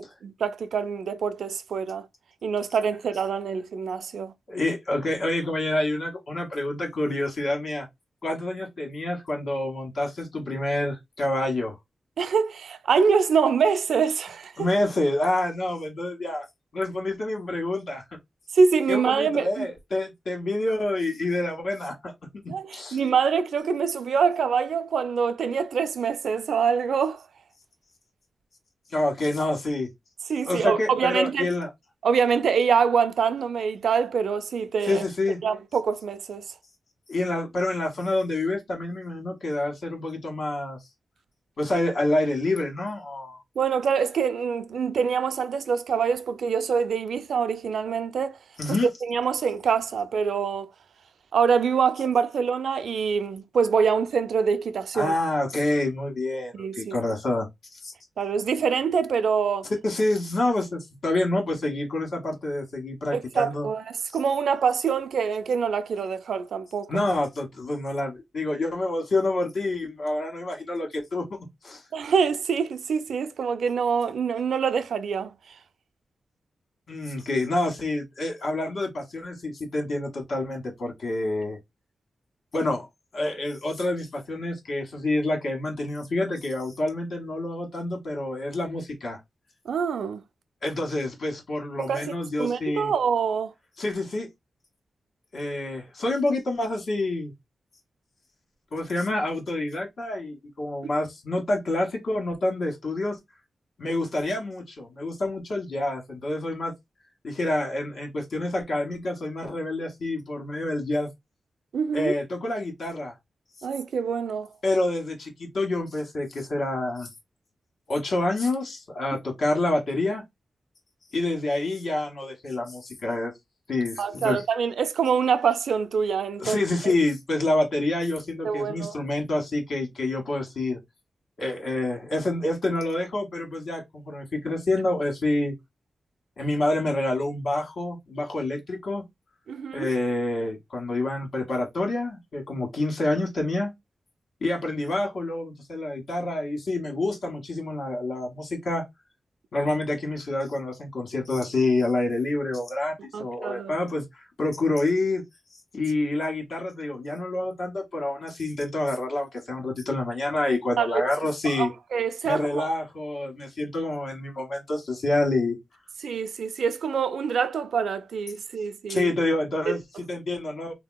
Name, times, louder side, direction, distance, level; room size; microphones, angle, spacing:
voice 1, 0.2-2.1 2.4-4.3 12.2-14.7 18.5-19.7 22.5-27.2 30.3-31.5 32.0-35.0 35.4-36.4 43.6-48.4 48.7-50.7 51.3-55.1 56.5-57.0 58.2-59.7 63.1-67.0 71.9-75.3 89.7-90.2 91.8-93.5 111.7-112.1 113.6-114.5 124.0-126.9 128.4-129.0 139.5-139.9 153.1-153.7 160.8-160.9 161.4-162.7 166.0-169.1 169.7-169.8, right 6 dB, 90° right, 0.4 m, -25 dB
voice 2, 4.5-7.9 8.2-11.7 14.6-16.4 16.7-18.0 18.9-23.0 28.9-29.9 30.4-31.7 34.8-35.4 37.1-40.8 41.6-43.4 48.6-48.9 54.9-57.5 57.7-57.9 59.8-63.7 66.9-71.4 71.6-71.8 76.9-81.6 82.5-82.9 83.1-89.2 90.6-92.9 93.8-94.3 95.3-97.3 98.7-103.2 103.8-106.7 107.2-111.1 111.9-113.1 114.6-117.1 117.9-120.2 121.1-123.3 123.7-124.4 126.4-130.8 131.4-135.5 136.4-139.0 139.7-143.7 144.4-148.8 149.5-154.0 154.4-155.2 155.7-161.7 162.2-165.6 168.9-170.7, left 2 dB, 65° left, 1.3 m, -27 dB
3.6 x 2.7 x 2.2 m
wide cardioid pair, 115°, 0 cm